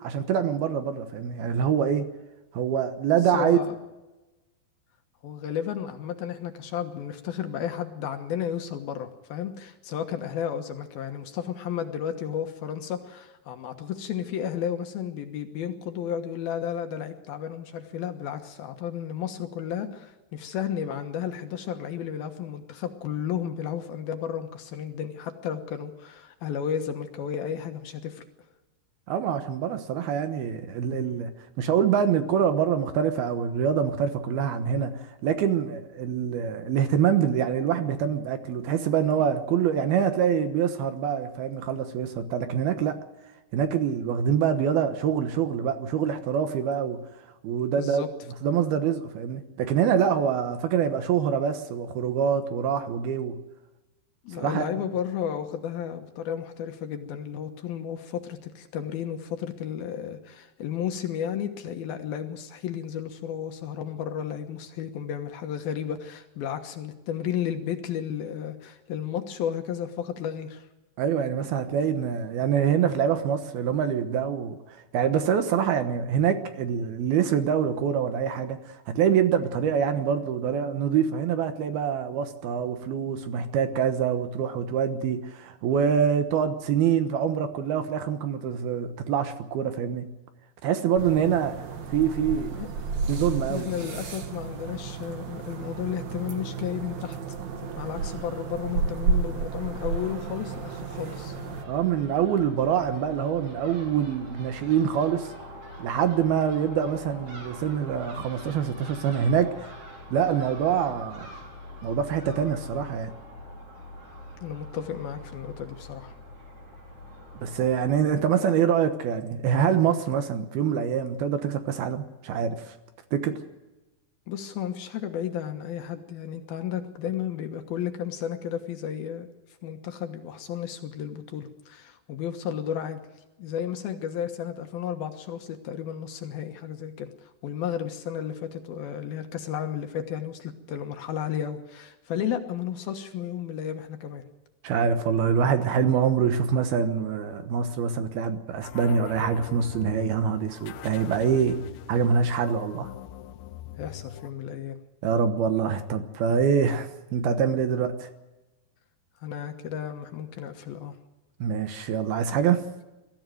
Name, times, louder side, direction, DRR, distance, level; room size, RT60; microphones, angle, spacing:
voice 1, 0.0-2.1 2.5-3.6 29.1-31.3 31.6-43.0 43.5-47.0 47.4-48.1 48.4-53.4 54.3-54.7 71.0-90.1 90.6-91.6 91.9-92.5 93.1-93.7 101.6-105.3 105.8-109.7 110.1-111.4 111.8-113.1 117.4-122.7 123.1-123.4 144.6-151.6 151.9-152.9 155.0-158.1 161.4-162.6, right 8 dB, 70° right, 8 dB, 2.9 m, -25 dB
voice 2, 3.3-3.7 5.2-28.2 47.8-48.1 54.2-70.7 92.6-92.7 93.5-97.2 97.6-101.4 114.4-116.2 124.3-129.3 129.6-133.0 133.4-144.2 153.8-154.8 159.2-161.0, left 9 dB, 70° left, 6 dB, 2.9 m, -33 dB
sound 1, 91.0-101.6, right 4 dB, 50° right, 2.5 m, -32 dB
Crow / Gull seagull, 99.5-118.1, left 1 dB, 35° right, 5.3 m, -44 dB
sound 2, 148.6-154.3, left 13 dB, 85° left, 3.1 m, -42 dB
22.0 x 14.5 x 9.3 m, 1.1 s
omnidirectional pair, 4.9 m